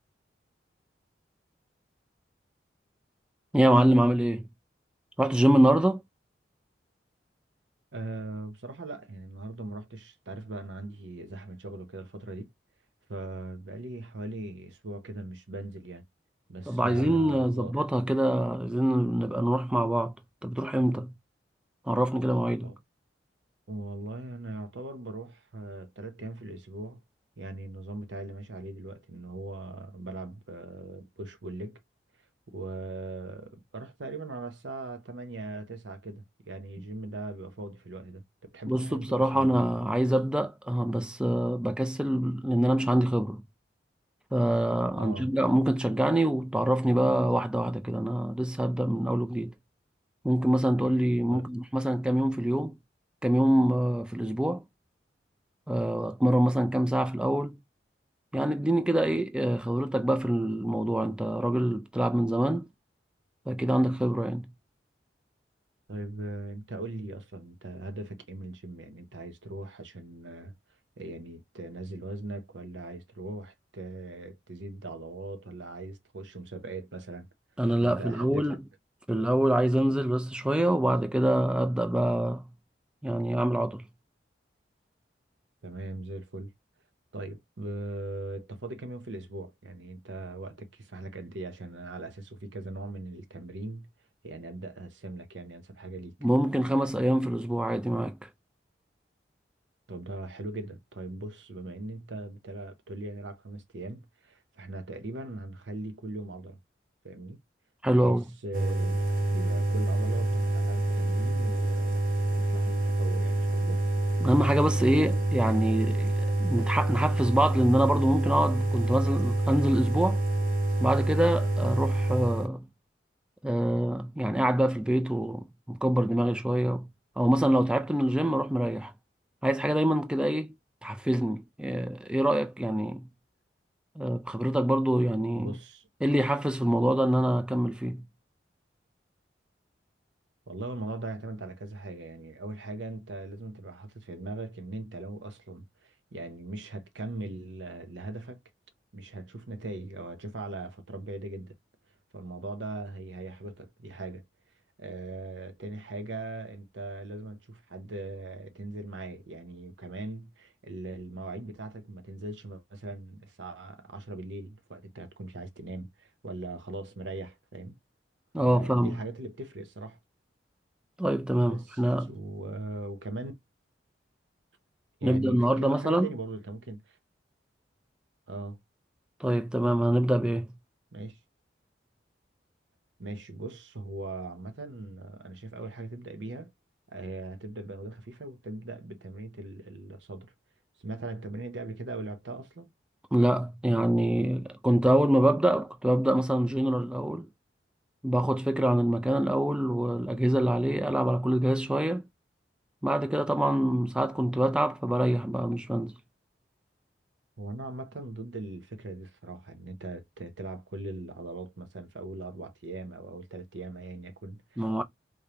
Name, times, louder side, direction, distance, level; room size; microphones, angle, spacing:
voice 1, 3.5-4.4 5.2-6.0 16.7-20.1 20.4-21.2 21.9-22.7 38.7-43.4 44.3-49.5 50.2-52.8 53.2-54.6 55.7-57.6 58.3-62.7 63.5-64.5 77.6-78.6 79.1-82.5 83.0-83.8 96.2-98.3 107.8-108.2 114.2-116.1 116.4-120.2 120.8-122.7 123.4-126.9 127.2-128.9 129.4-130.5 130.8-133.1 134.0-135.6 136.0-138.0 168.3-169.0 171.0-172.1 175.0-176.1 179.2-180.5 193.1-197.3 198.0-202.0 202.8-206.0 214.6-214.8, right 1 dB, 5° right, 0.3 m, -25 dB
voice 2, 7.9-12.5 13.1-16.0 16.5-17.7 22.6-22.8 23.7-27.0 27.4-31.8 32.5-38.2 38.5-39.6 45.0-45.3 51.3-51.5 65.9-70.5 71.0-77.3 77.8-78.6 85.6-86.5 87.1-93.9 94.2-96.1 99.9-106.6 107.0-107.4 107.9-112.0 112.4-113.8 114.9-115.3 135.4-135.9 140.5-148.4 148.9-151.5 152.1-154.2 154.8-167.8 168.4-170.0 171.3-171.8 172.1-173.4 175.0-177.0 178.3-178.6 180.9-181.2 183.0-186.5 186.9-190.3 190.8-192.7 207.4-214.8, right 2 dB, 80° right, 0.8 m, -40 dB
sound 1, 108.5-122.5, right 1 dB, 50° right, 0.9 m, -27 dB
5.0 x 2.1 x 2.9 m
head